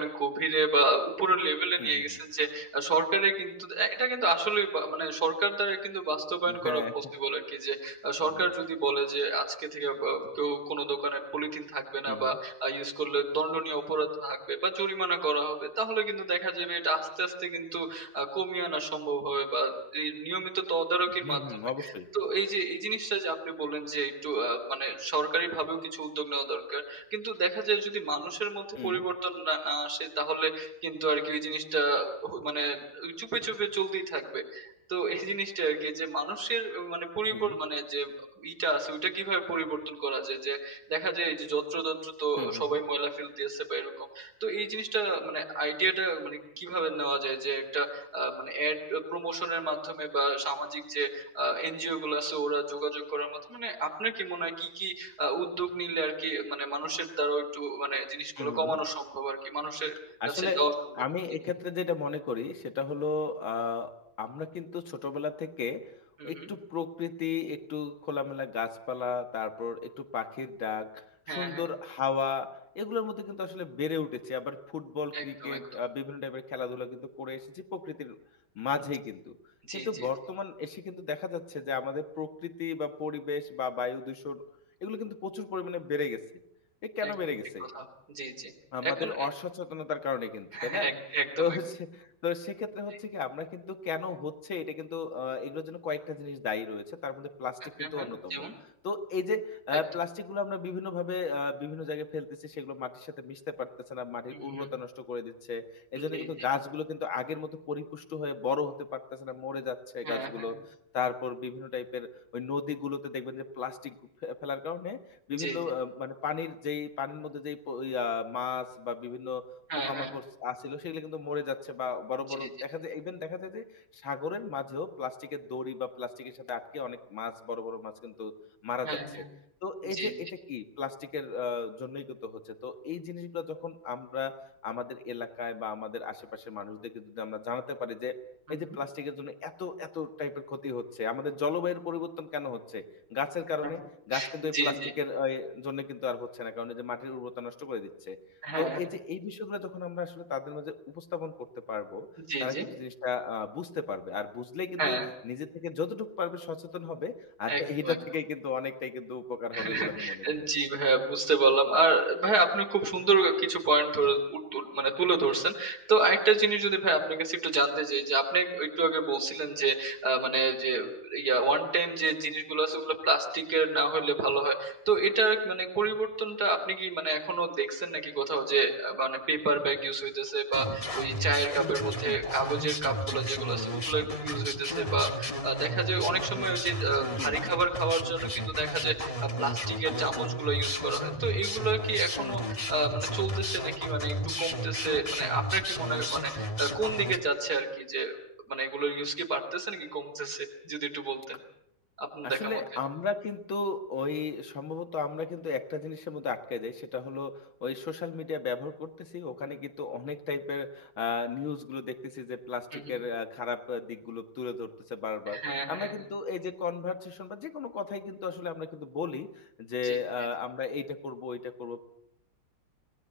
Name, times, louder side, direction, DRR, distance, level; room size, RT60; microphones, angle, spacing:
voice 1, 0.0-21.7 22.1-60.0 60.3-60.7 66.2-66.5 71.3-71.6 75.1-75.6 79.7-80.1 87.0-87.1 87.8-87.9 88.1-88.5 88.8-89.1 90.5-91.6 97.8-98.5 104.3-104.7 106.0-106.3 110.1-110.5 115.3-115.6 119.7-120.1 122.4-122.5 128.8-129.2 129.8-130.1 138.5-138.6 143.6-143.7 144.1-144.3 144.5-144.9 148.4-148.8 152.3-152.7 154.8-155.1 157.5-158.0 159.5-198.2 198.5-201.4 202.0-202.6 212.7-212.8 215.3-215.9 219.8-220.0, right 3 dB, 50° right, 6 dB, 3.8 m, -30 dB
voice 2, 6.5-6.9 8.2-8.5 12.1-12.4 21.2-22.1 28.8-29.0 37.3-37.6 42.4-42.8 58.4-58.8 60.2-60.6 61.0-63.9 64.2-65.8 66.2-72.5 72.8-78.2 78.6-79.4 79.7-84.4 84.8-86.2 86.8-87.7 88.7-90.9 91.4-98.5 98.8-105.6 105.9-110.6 110.9-114.0 114.2-115.0 115.3-119.4 119.8-128.3 128.6-129.3 129.6-134.3 134.6-138.1 138.5-142.8 143.1-143.8 144.1-148.2 148.6-152.1 152.4-155.0 155.2-157.1 157.4-160.2 187.2-187.5 202.2-215.4 215.7-221.8, left 5 dB, 75° left, 9 dB, 2.4 m, -35 dB
sound 1, 180.5-197.2, equal, 20° left, 1.5 m, -33 dB
26.0 x 19.0 x 8.3 m, 0.75 s
omnidirectional pair, 2.3 m